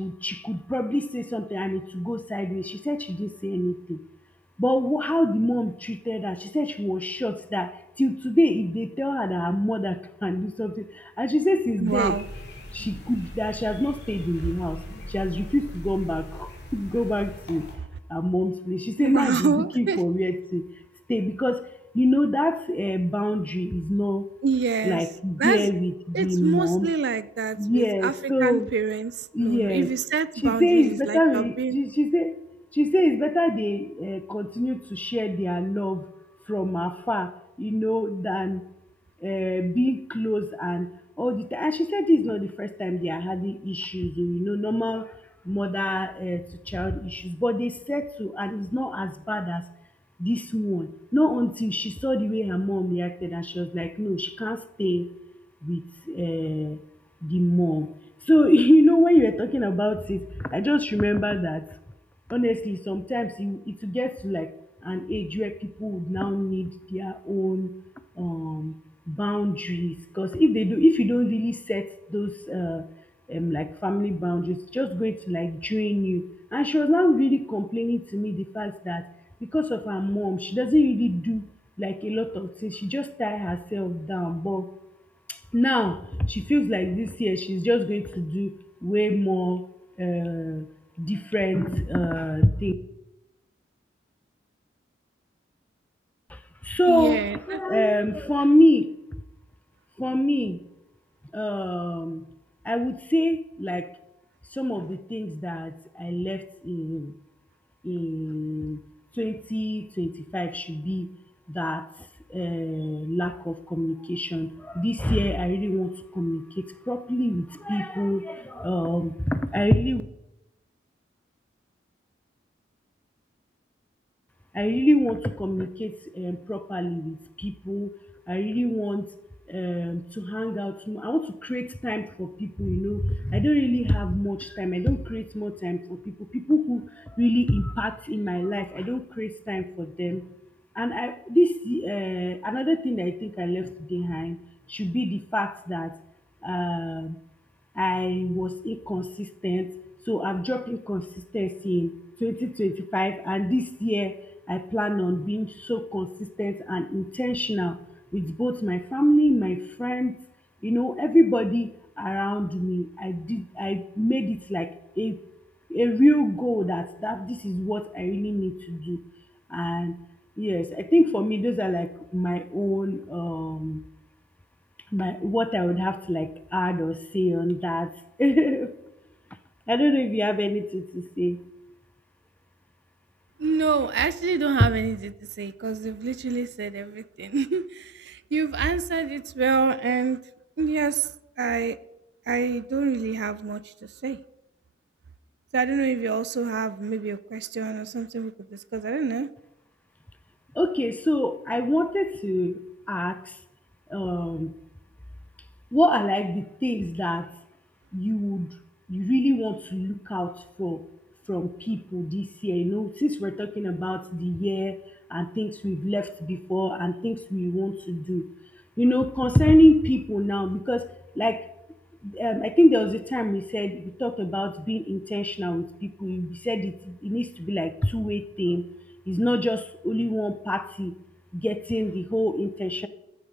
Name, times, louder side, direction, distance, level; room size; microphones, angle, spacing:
voice 1, 0.0-4.0 4.6-12.2 12.7-14.8 15.1-17.7 18.1-20.7 21.1-21.7 21.9-24.3 24.8-26.9 27.6-28.7 29.3-29.9 30.4-32.3 32.7-36.1 36.5-38.6 39.2-40.9 41.2-45.1 45.4-49.7 50.2-55.1 55.6-56.8 57.2-57.9 58.2-61.7 62.3-64.5 64.8-67.7 68.2-68.7 69.1-72.8 73.3-76.2 76.5-79.0 79.4-81.5 81.8-84.7 85.3-88.5 88.8-89.6 90.0-90.7 91.0-92.7 96.3-98.9 100.0-100.6 101.3-102.2 102.6-103.9 104.5-107.1 107.8-108.8 109.2-111.1 111.5-111.9 112.3-120.0 124.5-127.9 128.3-129.0 129.5-140.2 140.7-144.4 144.7-145.9 146.4-147.2 147.8-149.7 150.1-151.1 151.3-151.9 152.2-154.2 154.5-157.8 158.1-160.2 160.6-161.7 162.0-165.2 165.7-169.0 169.5-170.0 170.4-173.8 174.9-177.9 178.2-178.7 179.7-181.4 184.6-184.7 200.5-203.4 203.9-204.5 205.7-207.3 207.9-208.5 208.9-210.8 211.3-214.8 215.1-218.2 218.8-220.9 221.2-221.5 222.0-228.7 229.1-230.9 231.3-232.9, equal, 10° left, 0.6 m, -25 dB
voice 2, 11.8-12.3 19.0-20.0 24.4-25.0 25.4-25.7 26.1-28.1 28.4-31.8 96.9-97.6 183.4-190.2 190.6-191.1 191.4-191.8 192.3-193.7 194.0-194.2 195.5-199.3, right 5 dB, 60° right, 0.4 m, -26 dB
sound 1, 11.9-17.8, left 1 dB, 65° left, 3.0 m, -39 dB
14.0 x 10.0 x 5.2 m
head